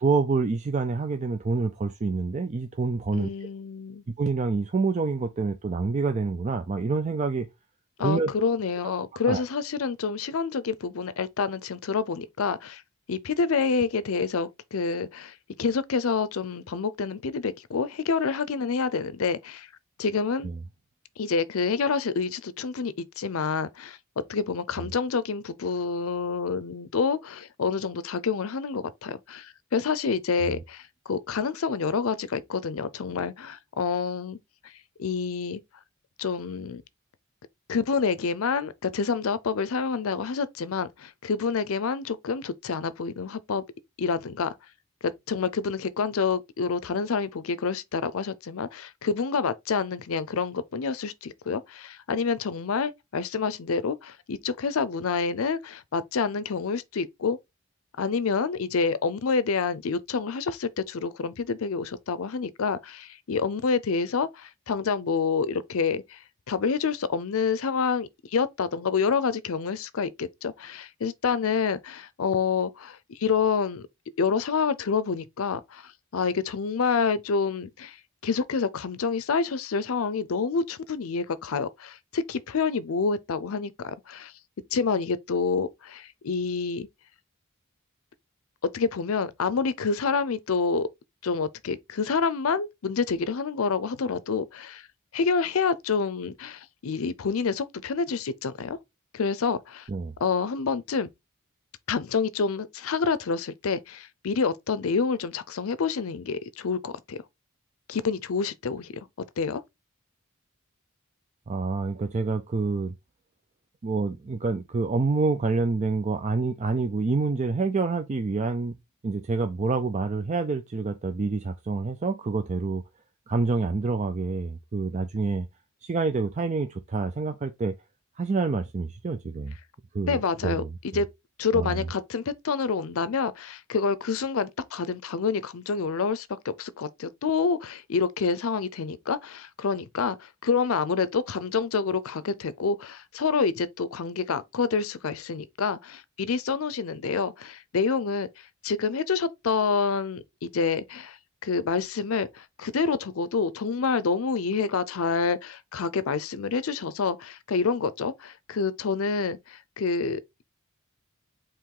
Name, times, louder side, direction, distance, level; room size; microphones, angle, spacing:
voice 1, 0.0-3.3 4.2-7.5 8.0-8.3 9.3-9.4 20.4-20.6 24.8-24.9 30.4-30.6 99.9-100.1 111.5-112.9 113.8-118.7 119.0-122.8 123.3-125.5 125.8-127.7 128.2-129.5 129.9-131.0 131.5-131.9, right 4 dB, 35° right, 0.4 m, -27 dB
voice 2, 3.1-4.0 8.0-12.8 13.1-19.7 20.0-20.5 21.2-24.0 24.3-30.8 31.1-34.4 35.0-35.6 36.2-36.8 37.7-43.6 44.0-44.5 45.0-57.4 58.0-66.2 66.5-73.9 74.2-78.0 78.2-84.3 84.7-86.9 88.7-90.9 91.2-94.9 95.1-98.8 99.1-99.9 100.2-101.1 101.9-107.2 107.9-109.1 109.4-109.6 130.1-131.1 131.4-148.3 148.6-151.2 151.4-160.2, left 5 dB, 75° left, 0.5 m, -28 dB
4.7 x 3.0 x 3.7 m
head